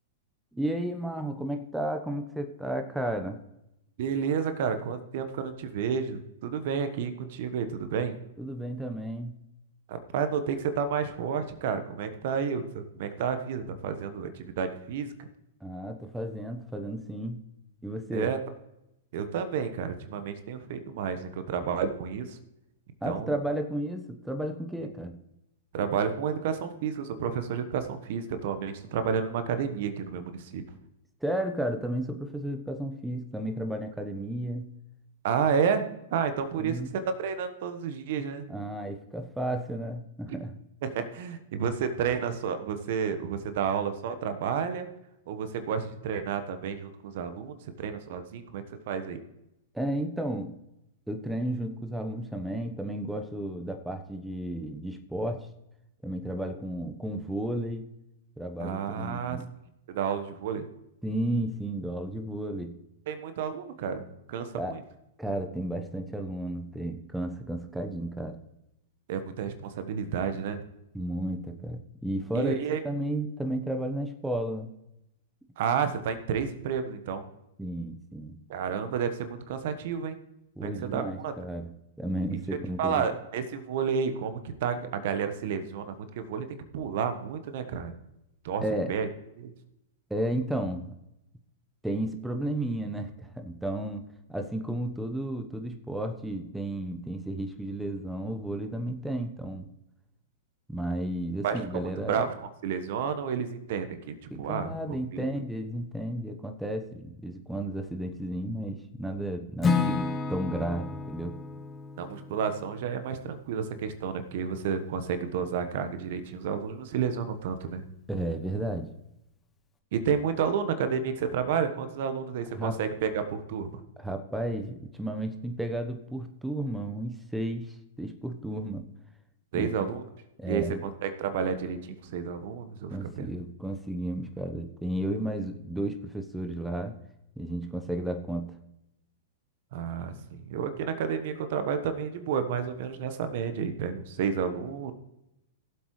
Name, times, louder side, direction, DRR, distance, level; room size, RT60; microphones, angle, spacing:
voice 1, 0.5-3.4 8.4-9.4 15.6-17.4 17.8-18.3 23.0-25.2 31.2-34.7 36.6-36.9 38.5-40.5 49.7-50.5 51.1-55.5 56.0-57.9 58.4-59.5 61.0-62.8 64.5-64.8 65.2-68.4 70.9-74.7 77.6-78.4 80.6-83.1 88.6-88.9 90.1-91.0 91.8-94.0 94.3-99.7 100.7-102.2 104.3-111.4 118.1-118.9 122.6-122.8 124.0-128.8 129.5-129.9 130.4-130.8 132.9-137.0 137.4-138.5, right 1 dB, 5° right, 5 dB, 1.0 m, -33 dB
voice 2, 4.0-8.1 9.9-15.3 18.1-18.4 19.1-22.4 23.0-23.3 25.7-30.6 35.2-35.8 36.1-38.4 40.8-44.9 45.3-49.2 58.6-59.4 59.9-60.7 63.1-64.0 64.3-64.8 69.1-70.6 72.3-72.8 75.6-77.2 78.5-80.2 80.6-81.3 82.3-82.4 82.8-86.5 86.7-87.9 88.4-89.1 89.4-89.5 101.4-101.6 102.1-105.2 112.0-117.8 119.9-123.8 129.5-130.0 130.5-133.3 139.7-144.9, right 7 dB, 60° right, 9 dB, 1.2 m, -31 dB
Acoustic guitar / Strum, 109.6-113.7, left 5 dB, 20° left, 1.0 m, -31 dB
17.0 x 7.8 x 3.2 m, 0.87 s
hypercardioid pair, 110°, 0 cm